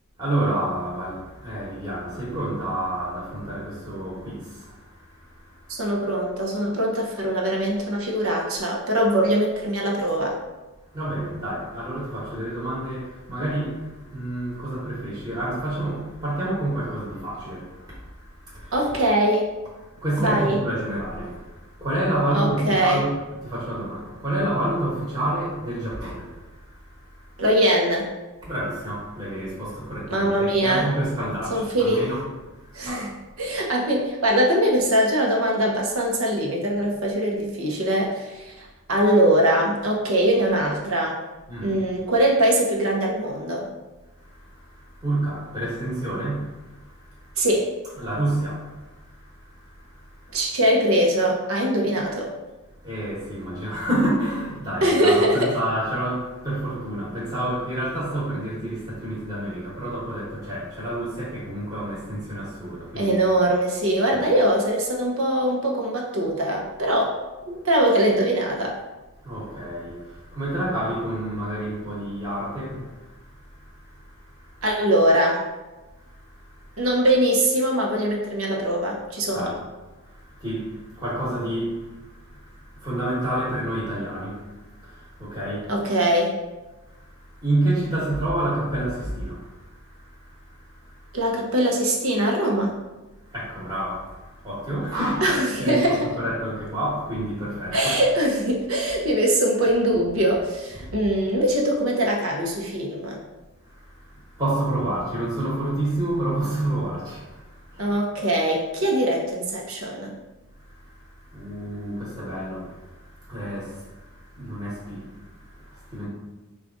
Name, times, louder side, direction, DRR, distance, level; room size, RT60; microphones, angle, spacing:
voice 1, 0.2-5.8 10.9-18.9 19.9-23.1 23.4-27.4 28.4-32.2 32.5-33.1 41.5-41.8 44.2-47.5 48.0-50.4 52.8-63.2 64.1-64.3 69.2-74.6 76.0-76.8 79.3-79.6 80.0-85.7 86.8-91.2 93.2-97.9 103.6-108.0 110.6-116.1, right 1 dB, 20° right, -7 dB, 1.3 m, -29 dB
voice 2, 5.7-10.4 18.7-19.5 20.2-20.6 22.3-23.0 27.4-28.1 30.1-30.9 31.5-32.0 32.7-33.1 33.4-41.2 41.6-43.6 47.4-47.7 50.3-52.3 54.8-55.5 63.0-67.1 67.5-68.7 74.6-75.4 76.8-79.5 85.7-86.3 91.1-92.7 95.2-96.1 97.7-103.2 107.8-110.1, right 1 dB, 70° right, -1 dB, 0.8 m, -22 dB
4.8 x 2.4 x 3.8 m, 1.2 s
head